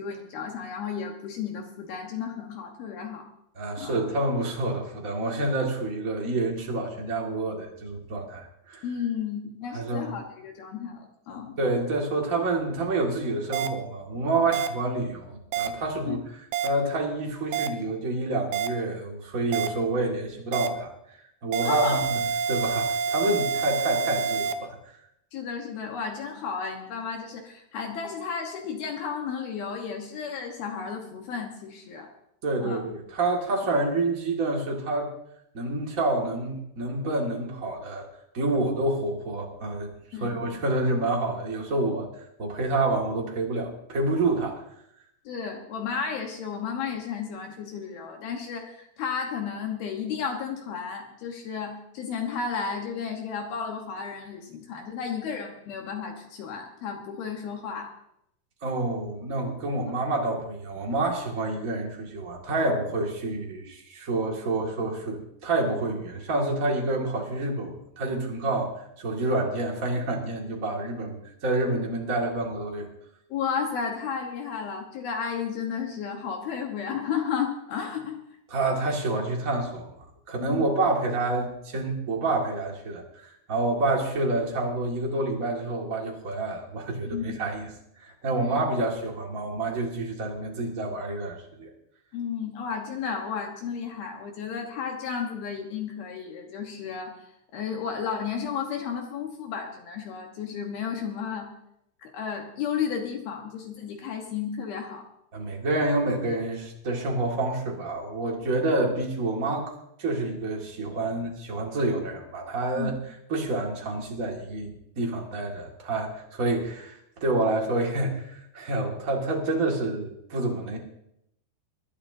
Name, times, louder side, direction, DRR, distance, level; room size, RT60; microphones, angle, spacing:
voice 1, 0.0-3.3 3.8-4.0 8.8-11.5 16.1-16.2 21.6-22.1 25.3-32.1 32.6-32.8 40.1-40.4 45.3-57.9 73.3-78.2 80.4-80.6 87.1-87.4 88.4-88.6 92.1-101.5 102.0-105.0 112.7-112.9, left 6 dB, 65° left, 2 dB, 2.8 m, -33 dB
voice 2, 3.5-8.8 9.7-10.1 11.3-16.2 16.6-20.9 21.4-22.2 22.5-24.8 32.4-35.1 35.5-38.1 38.3-39.9 40.2-42.1 42.4-44.6 58.6-68.7 69.0-72.9 78.5-79.9 80.3-87.7 88.0-91.7 105.3-109.7 110.0-112.9 113.3-120.8, right 2 dB, 55° right, -1 dB, 0.9 m, -28 dB
sound 1, 13.5-13.7 14.5-14.7 15.5-15.7 16.5-16.7 17.5-17.7 18.5-18.7 19.5-19.7 20.5-20.7 21.5-24.5, right 6 dB, 90° right, 3.1 m, -27 dB
22.5 x 12.0 x 2.7 m, 0.77 s
omnidirectional pair, 5.3 m